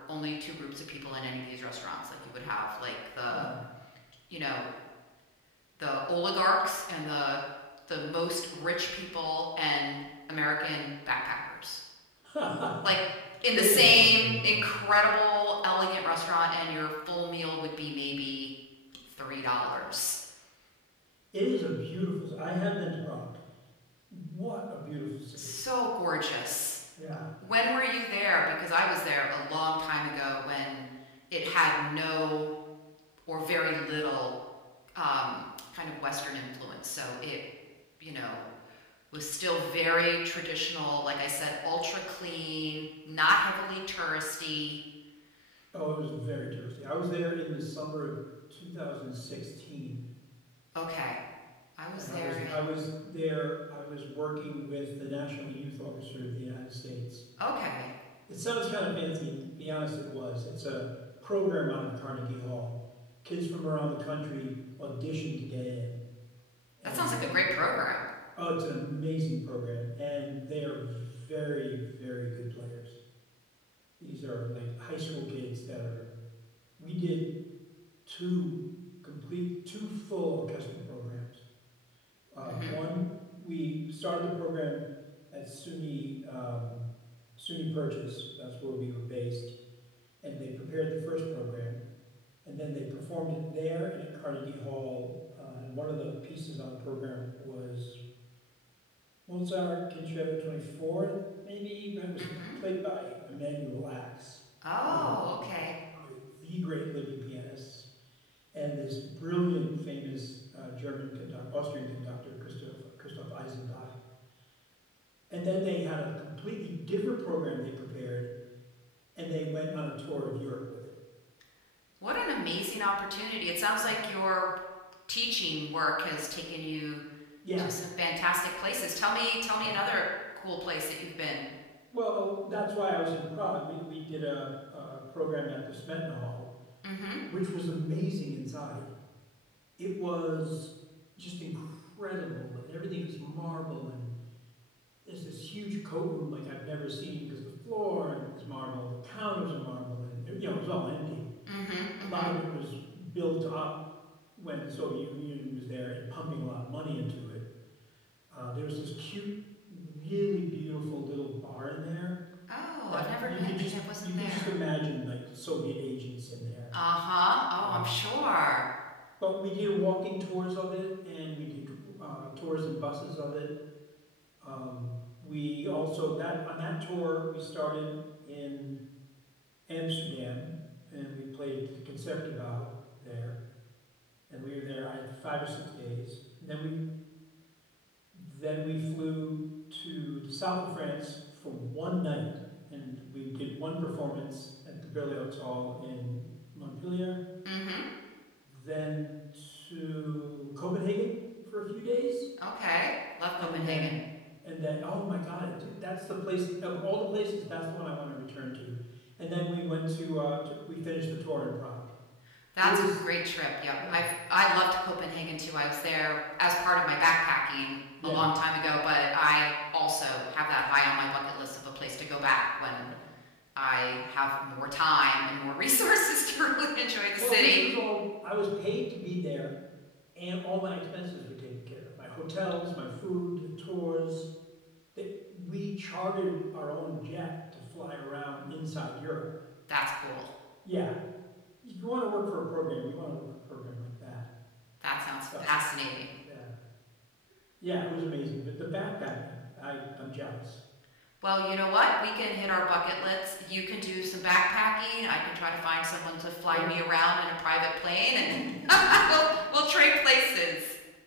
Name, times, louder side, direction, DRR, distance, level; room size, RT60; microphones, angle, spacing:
voice 1, 0.1-3.5 4.3-4.6 5.8-7.4 7.9-10.0 10.3-11.8 12.8-12.9 13.4-18.5 19.2-20.2 25.4-26.8 27.4-30.8 31.3-32.5 33.3-34.3 34.9-35.5 35.7-37.4 38.0-38.4 39.1-44.8 50.7-51.2 51.8-52.6 57.4-57.9 66.9-68.0 82.5-82.8 102.2-102.6 104.6-105.7 122.0-124.5 125.1-127.0 128.0-130.1 130.3-131.5 136.8-137.2 151.5-152.3 162.5-164.5 166.7-168.6 197.4-197.8 202.4-202.9 203.2-203.9 212.6-212.7 213.1-222.8 223.6-227.6 239.7-240.3 244.8-246.1 251.2-258.4 258.6-260.8, left 2 dB, 75° left, 0 dB, 1.5 m, -29 dB
voice 2, 3.3-3.6 12.2-12.9 13.5-14.5 21.3-23.3 24.1-25.6 27.0-27.3 45.7-48.2 48.5-50.1 51.9-57.2 58.3-60.9 61.2-62.8 63.2-66.0 66.8-67.5 68.4-73.0 74.0-76.1 76.8-77.3 78.1-78.6 79.0-81.3 82.3-83.1 83.4-84.8 85.3-86.8 87.4-89.4 90.2-91.8 92.4-98.0 99.3-101.2 101.4-102.3 102.6-104.4 104.8-105.4 105.7-107.8 108.5-113.9 115.3-118.3 119.2-120.9 123.8-124.0 127.4-127.7 129.6-129.7 131.9-136.5 137.2-138.8 139.8-140.7 141.2-144.1 145.0-151.3 152.0-153.7 154.4-157.4 158.3-159.3 159.7-162.2 162.9-166.8 167.6-167.9 169.2-173.5 174.4-175.0 175.2-178.0 178.2-178.8 179.7-180.6 180.9-182.7 183.0-183.4 184.3-186.8 188.1-189.4 189.7-192.3 192.7-196.2 196.5-197.2 198.5-201.1 201.5-202.3 203.4-203.9 204.4-208.8 209.2-211.9 212.6-213.0 213.8-214.0 218.0-218.2 222.9-223.0 227.2-229.5 230.1-234.3 235.0-239.3 240.6-241.0 241.6-244.3 245.3-245.5 246.2-246.5 247.6-250.6 256.5-256.7 258.2-258.7, equal, ahead, -10 dB, 3.0 m, -36 dB
8.1 x 8.0 x 4.6 m, 1.2 s
head